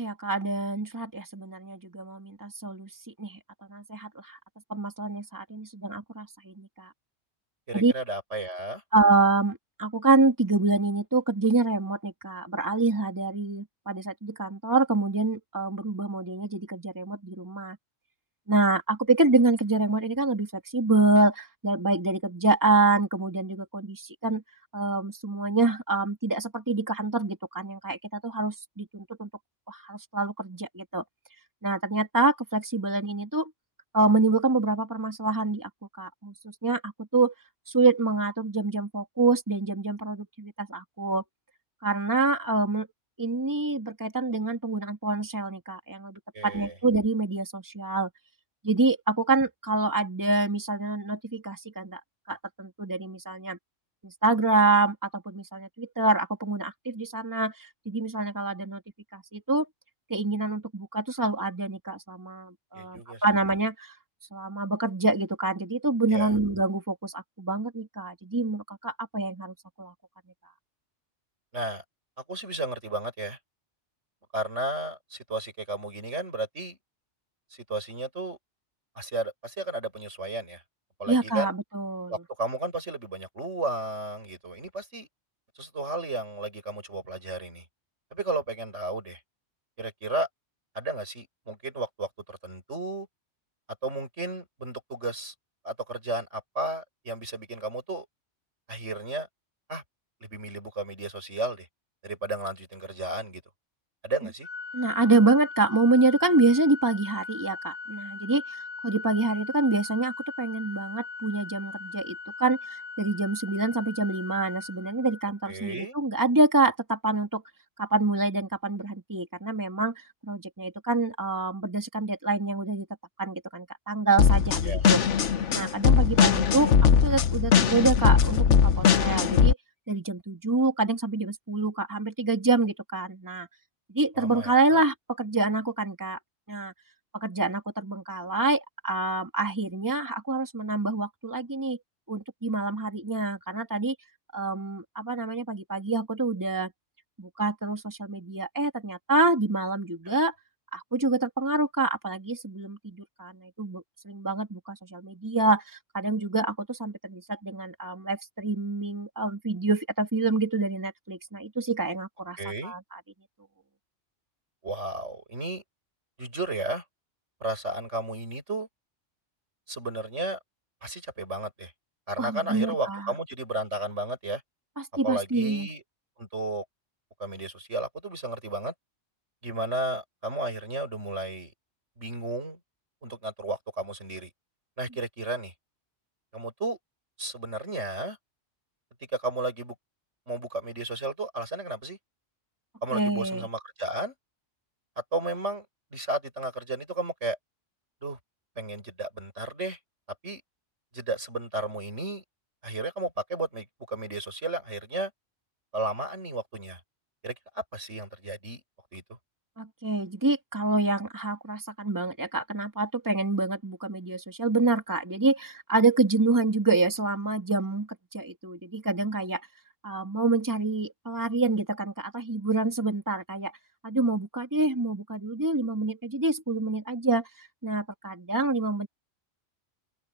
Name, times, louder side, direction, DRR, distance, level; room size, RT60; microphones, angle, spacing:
voice 1, 0.0-2.9 3.2-3.4 3.7-4.4 4.7-6.9 7.7-7.9 8.9-17.8 18.5-24.4 24.7-29.3 29.7-31.0 31.6-33.5 33.9-35.7 36.0-36.3 36.6-37.3 37.7-41.2 41.8-42.9 43.2-48.1 48.6-52.0 52.3-53.6 54.0-58.8 59.1-59.7 60.1-63.9 64.3-69.9 81.1-82.1 104.7-108.6 108.8-117.4 117.8-122.9 123.2-125.0 125.5-129.6 129.9-133.5 133.9-136.2 136.5-136.7 137.1-141.8 142.1-144.0 144.3-146.7 147.2-150.3 150.7-163.0 172.2-173.1 174.8-175.7 192.9-193.5 209.6-219.4 219.8-223.5 223.8-228.9, right 3 dB, 15° right, 2.2 m, -26 dB
voice 2, 7.7-8.8 46.3-46.7 62.7-63.2 66.1-66.3 71.5-71.8 72.3-73.4 74.3-76.8 77.5-78.4 79.0-80.6 81.0-81.5 82.1-85.1 85.6-87.6 88.1-89.2 89.8-90.3 90.7-93.1 93.8-95.3 95.6-98.1 98.7-99.3 99.7-99.8 100.2-101.7 102.0-103.4 104.0-104.5 115.5-115.9 124.6-124.9 134.2-134.8 162.4-162.7 164.6-165.6 166.2-166.8 167.4-168.7 169.7-170.4 170.8-171.7 172.1-174.4 175.0-175.8 176.2-176.6 177.2-178.7 179.4-181.5 182.0-182.6 183.0-184.3 184.8-185.5 186.3-186.8 187.2-188.2 189.1-189.7 190.3-192.0 192.8-194.1 195.1-195.6 195.9-197.4 198.0-198.2 198.6-199.8 200.2-200.4 200.9-202.2 202.6-205.1 205.7-206.8 207.2-208.6 208.9-209.0, right 2 dB, 85° right, 6.3 m, -33 dB
Organ, 104.4-115.5, left 4 dB, 30° left, 2.4 m, -40 dB
sound 1, 124.2-129.5, left 7 dB, 85° left, 1.3 m, -20 dB
open air
omnidirectional pair, 1.2 m